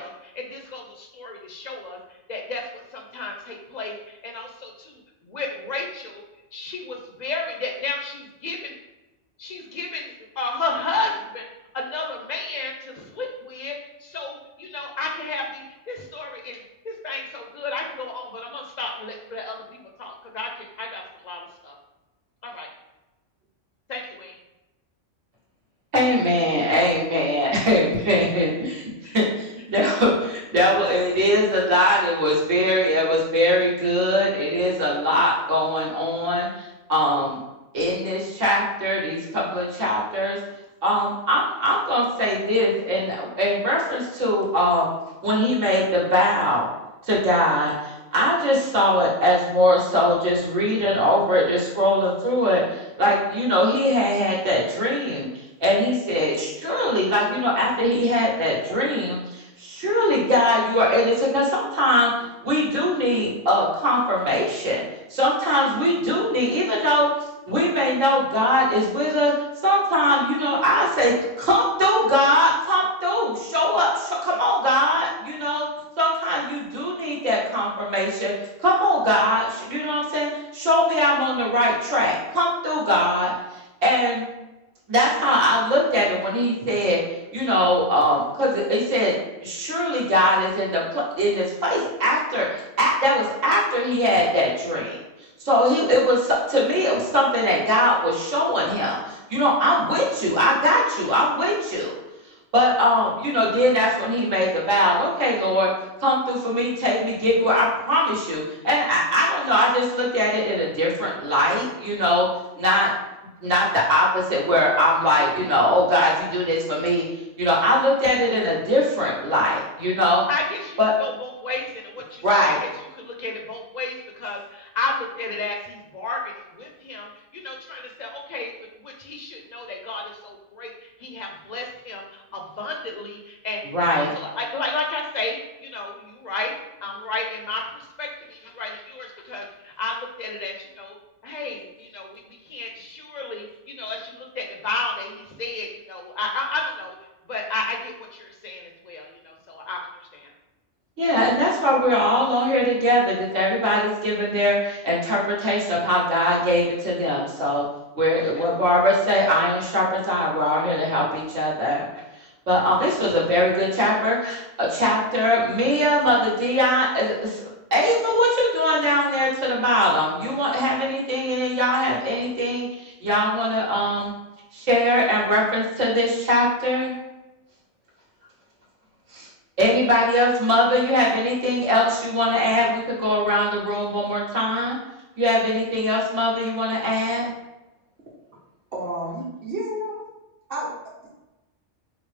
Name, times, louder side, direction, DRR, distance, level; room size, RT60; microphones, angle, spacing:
voice 1, 0.0-6.2 6.5-8.8 9.4-11.5 11.7-16.6 16.8-21.8 22.4-22.7 23.9-24.4 29.0-29.2 31.4-31.5 32.5-32.6 33.5-33.6 34.1-34.2 120.3-122.7 122.9-128.5 128.8-136.5 136.8-141.0 141.2-146.9 147.3-150.3 158.1-158.5, left 3 dB, 50° left, 1 dB, 0.5 m, -32 dB
voice 2, 25.9-37.4 37.7-40.4 40.8-44.9 45.2-46.7 47.0-55.3 55.6-64.8 65.1-67.1 67.5-69.3 69.6-75.7 76.0-78.3 78.6-83.3 83.8-84.2 84.9-87.0 87.3-95.0 95.4-101.9 102.5-105.7 106.0-112.3 112.6-112.9 113.4-120.2 120.8-120.9 122.2-122.6 133.7-134.1 151.0-157.6 157.9-161.9 162.5-167.4 167.7-172.7 173.0-174.1 174.5-176.9 179.1-179.3 179.6-184.8 185.2-187.3, left 1 dB, 90° right, -4 dB, 1.4 m, -21 dB
voice 3, 188.7-190.0 190.5-190.7, right 1 dB, 50° right, -5 dB, 1.1 m, -30 dB
5.1 x 2.0 x 3.2 m, 1.0 s
omnidirectional pair, 1.3 m